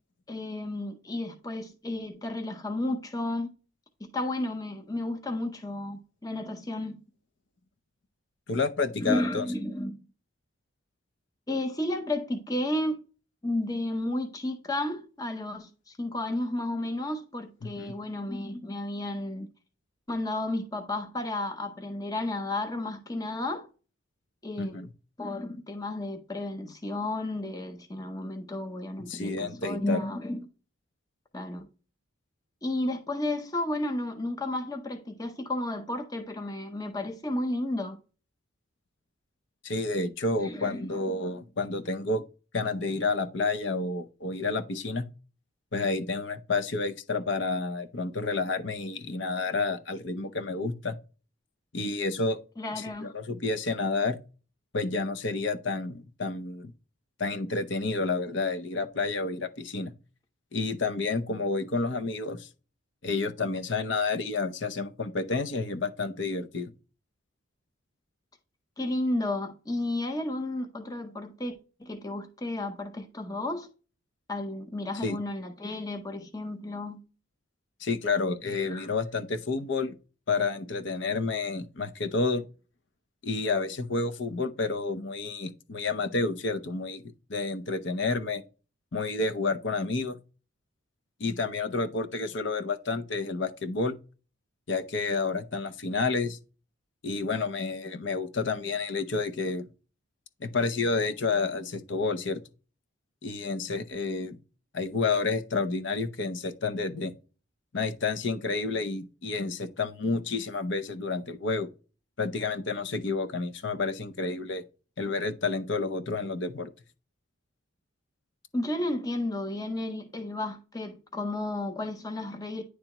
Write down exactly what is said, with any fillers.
em, y después eh, te relaja mucho. Está bueno, me, me gusta mucho la natación. ¿Tú lo has practicado entonces? Eh, sí la practiqué de muy chica, a los cinco años más o menos, porque, Ujú. bueno, me, me habían mandado mis papás para aprender a nadar más que nada, eh, Ujú. por temas de prevención, de si en algún momento voy a no tener que ir Accidente y tal. sola, claro. Y después de eso, bueno, no- nunca más lo practiqué así como deporte, pero me, me parece muy lindo. Sí, de hecho, cuando, cuando tengo ganas de ir a la playa o, o ir a la piscina, pues ahí tengo un espacio extra para de pronto relajarme y, y nadar a- al ritmo que me gusta. Y eso, si yo Claro, no supiese nadar, pues ya no sería tan, tan, tan entretenido, la verdad, el ir a playa o ir a piscina. Y también como voy con los amigos, ellos también saben nadar y a veces hacemos competencias y es bastante divertido. qué lindo. ¿Y hay algún otro deporte que te guste aparte de estos dos? Al, ¿mirás Sí, alguno en la tele, por ejemplo? sí, claro, eh, miro bastante fútbol para entretenerme más que todo. Y a veces juego fútbol, pero muy, muy amateur, ¿cierto? Muy de entretenerme, muy de jugar con amigos. Y también otro deporte que suelo ver bastante es el básquetbol, ya que ahora están las finales. Y bueno, me, me gusta también el hecho de que es parecido de hecho a- al sexto ¿cierto? Y en, ce- eh, hay jugadores extraordinarios que encestan desde una distancia increíble y, y encestan muchísimas veces durante el juego. Prácticamente no se equivocan y eso me parece increíble el ver el talento de los otros en los deportes. Yo no entiendo bien el, el básquet, cómo, cuáles son las reglas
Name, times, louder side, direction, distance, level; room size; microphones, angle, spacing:
voice 1, 0.3-3.5 4.0-7.0 9.0-10.0 11.5-13.0 13.4-19.5 20.1-23.7 24.4-24.8 25.2-30.4 31.3-31.7 32.6-38.0 40.4-41.4 52.6-53.1 68.8-71.5 71.8-73.7 74.3-77.0 78.5-78.9 118.5-122.6, left 1 dB, 20° left, 0.6 m, -32 dB
voice 2, 8.5-9.4 17.6-17.9 24.6-24.9 29.1-30.0 39.6-42.2 42.5-45.0 45.7-51.0 51.7-52.4 52.8-54.2 54.7-56.7 57.2-59.9 60.5-62.5 63.0-66.7 75.0-75.2 77.8-80.0 80.3-82.4 83.2-87.0 87.3-88.4 88.9-90.2 91.2-93.9 94.7-96.4 97.0-99.7 100.4-102.4 103.2-104.4 104.7-107.1 107.7-111.7 112.2-114.6 115.0-116.7, left 3 dB, 60° left, 0.7 m, -30 dB
9.8 x 3.4 x 2.9 m
head